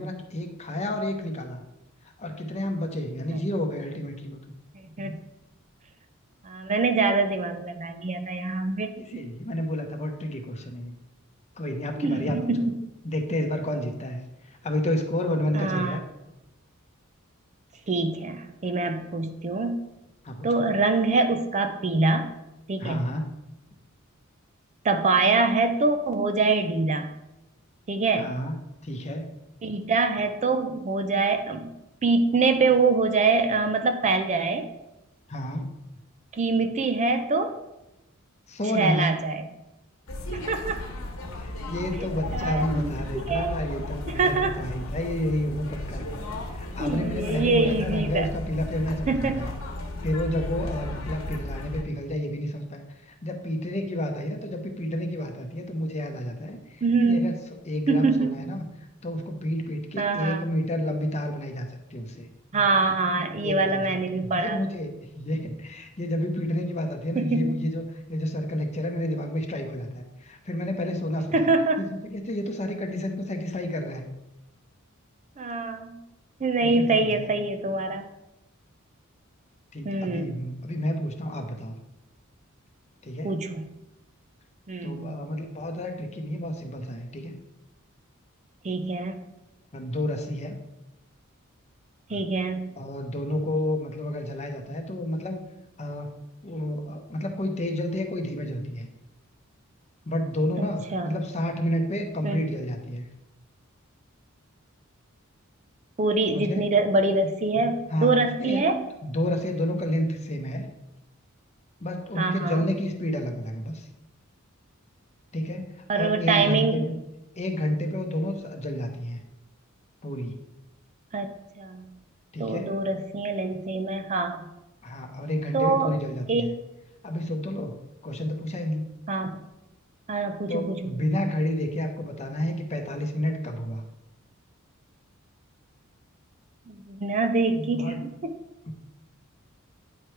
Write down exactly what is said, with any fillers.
एक खाया और एक निकाला और कितने हम बचे, यानी जीरो हो गए अल्टीमेटली वो तो। मैंने ज्यादा दिमाग लगा दिया था यहाँ पे, इसीलिए मैंने बोला था बहुत ट्रिकी क्वेश्चन है। कोई नहीं, आपकी बारी, आप पूछो। देखते हैं इस बार कौन जीतता है। अभी तो स्कोर वन वन का चल रहा है। ठीक है, ये मैं अब पूछती हूँ। तो रंग है उसका पीला, ठीक है, तपाया है तो हो जाए ढीला, ठीक है, ठीक है, पीटा है तो हो जाए, पीटने पे वो हो जाए आ, मतलब फैल जाए, हाँ, कीमती है तो छैला जाए। ये तो बच्चा ही बता देता, ये तो बता ये यही वो पक्का आपने ये इजी था। उसका पीला पीला फिर वो जब वो मतलब पिघलाने पे पिघल जाए, ये भी नहीं समझ पाया। जब पीटने की बात आई ना, तो जब भी पीटने की बात आती है तो मुझे याद आ जाता है कि अगर एक ग्राम सोना है ना, तो उसको पीट पीट के एक मीटर लंबी तार बनाई जा सकती है उससे। हाँ हाँ, ये वाला मैंने भी पढ़ा। मुझे ये ये जब भी पीटने की बात आती है ना, ये ये जो ये जो सर का लेक्चर है मेरे दिमाग में स्ट्राइक हो जाता है। फिर मैंने पहले सोना सोचा, कहते ये तो सारी कंडीशन को सेटिस्फाई कर रहा है। हाँ, नहीं सही है, सही है तुम्हारा। ठीक है, अभी, अभी मैं पूछता हूँ, आप बताओ। ठीक है, पूछो। तो मतलब बहुत ज़्यादा ट्रिकी नहीं है, बहुत सिंपल सा है। ठीक है, ठीक है। दो रस्सी है, ठीक है, और दोनों को मतलब अगर जलाया जाता है तो मतलब आ, वो, मतलब कोई तेज जलती है कोई धीमे जलती है, बट दोनों ना अच्छा। मतलब साठ मिनट पे कंप्लीट जल जाती है पूरी, जितनी र, बड़ी रस्सी है। हाँ, दो रस्सी है, दो रस्सी, दोनों का लेंथ सेम है, बस उनके हाँ, जलने की स्पीड अलग अलग है बस। ठीक है, और वो टाइमिंग एक घंटे पे वो दोनों जल जाती हैं पूरी। अच्छा, ठीक है, दो रस्सियां लेंथ सेम है। हाँ हाँ, और एक घंटे तो में पूरी जल जाती है। अभी सुन तो लो, क्वेश्चन तो पूछा ही नहीं। हाँ हाँ, पूछो तो पूछो। बिना घड़ी देखे आपको बताना है कि पैंतालीस मिनट कब हुआ। बिना देखे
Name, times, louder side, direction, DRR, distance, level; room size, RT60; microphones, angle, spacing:
voice 1, 0.0-1.6 2.2-4.4 9.1-10.9 11.6-12.7 13.0-16.0 20.2-20.7 22.8-23.2 28.2-28.6 28.8-29.3 35.3-35.7 38.5-39.1 41.4-46.1 46.5-49.5 50.0-57.3 57.6-58.6 59.0-62.3 63.4-71.5 71.8-74.0 76.6-77.3 79.7-81.8 83.0-83.3 84.8-87.3 89.7-90.6 92.1-92.2 92.8-95.4 95.8-96.1 96.4-98.9 100.1-103.1 106.3-106.6 107.9-108.6 109.0-110.7 111.8-113.9 115.3-115.7 115.9-116.9 117.4-119.2 120.0-120.3 122.3-122.8 124.8-126.5 127.0-127.8 128.0-128.9 130.5-133.8 137.5-138.0 138.7-138.8, left 1 dB, 30° left, 4 dB, 0.8 m, -30 dB
voice 2, 6.4-9.2 12.0-12.7 15.5-16.0 17.9-19.8 20.4-22.3 22.7-23.0 24.8-27.1 27.9-28.3 29.6-31.7 32.0-34.7 36.3-37.6 38.7-39.4 40.3-40.8 42.0-42.9 43.3-43.6 44.1-44.5 46.8-48.3 49.1-49.5 56.8-57.3 57.9-58.6 60.0-60.4 62.5-64.6 67.2-67.6 71.3-71.8 75.4-76.0 76.4-78.1 79.9-80.4 83.2-83.7 84.7-85.2 88.6-89.2 92.1-92.7 100.9-101.2 102.2-102.4 106.0-108.9 112.2-112.6 115.9-116.8 121.1-121.3 121.6-121.9 122.4-124.5 125.5-126.0 126.3-126.4 129.1-129.4 130.1-130.9 136.7-138.3, right 3 dB, 35° right, 8 dB, 0.4 m, -25 dB
sound 1, 40.1-51.8, left 1 dB, 75° left, 1.2 m, -35 dB
9.0 x 3.2 x 4.4 m, 0.93 s
head